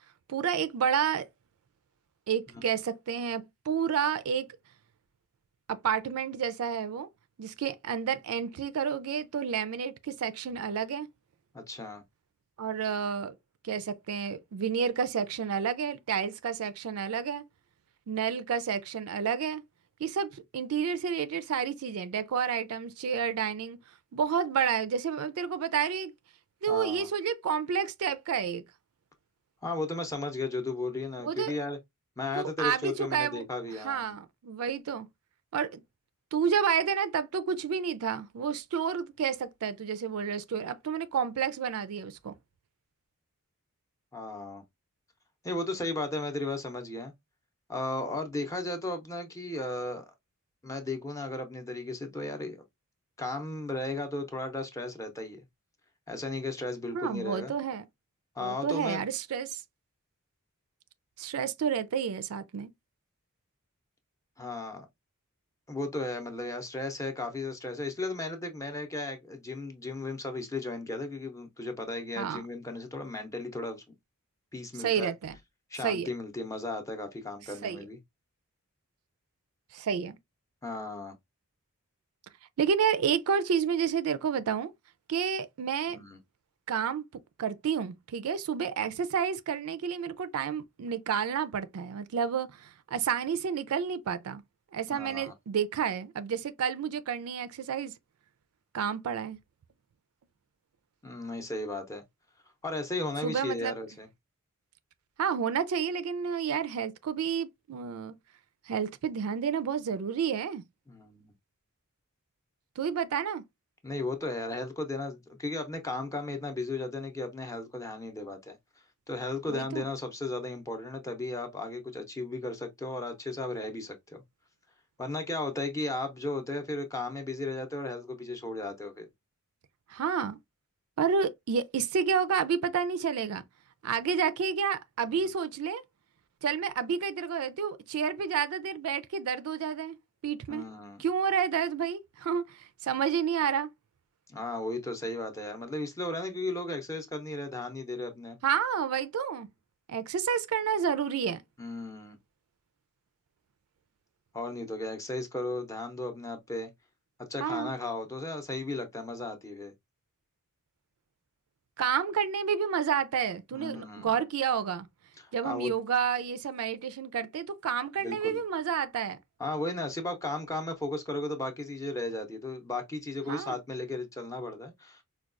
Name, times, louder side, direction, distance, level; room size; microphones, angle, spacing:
voice 1, 0.3-1.3 2.3-4.5 5.7-7.1 7.4-11.1 12.6-13.4 13.6-17.4 18.1-19.6 20.0-23.8 24.1-26.1 26.6-28.6 31.2-31.6 32.4-33.4 33.8-35.1 35.5-35.8 36.3-42.3 56.9-57.8 58.4-59.6 61.2-62.7 72.2-72.4 74.8-75.3 75.8-76.1 77.6-77.8 79.7-80.2 82.6-84.7 85.1-86.0 86.7-87.0 87.4-94.4 94.7-97.9 98.7-99.4 103.2-103.7 105.2-108.1 108.7-110.6 112.8-113.4 119.5-119.8 129.9-130.4 131.0-133.4 133.8-135.8 136.4-140.0 140.2-140.6 141.0-143.7 148.4-149.5 149.9-151.4 157.4-157.7 161.8-164.9 165.3-169.2 173.3-173.5, right 7 dB, 75° right, 0.4 m, -30 dB
voice 2, 11.5-12.0 26.7-27.1 29.6-31.8 32.2-34.1 44.1-44.6 45.4-47.1 47.7-50.1 50.6-52.6 53.2-55.4 56.1-57.5 58.4-59.0 64.4-64.9 65.7-73.8 74.5-75.1 75.7-78.0 80.6-81.2 85.9-86.2 94.9-95.3 101.0-102.0 102.6-104.1 110.9-111.3 113.8-118.6 119.1-124.2 125.0-129.1 135.2-135.3 140.5-141.0 144.3-148.4 151.6-152.2 154.3-156.7 157.3-159.7 163.5-164.1 165.2-165.7 168.0-168.4 169.4-175.0, left 2 dB, 15° left, 0.6 m, -35 dB
4.5 x 2.3 x 2.4 m
head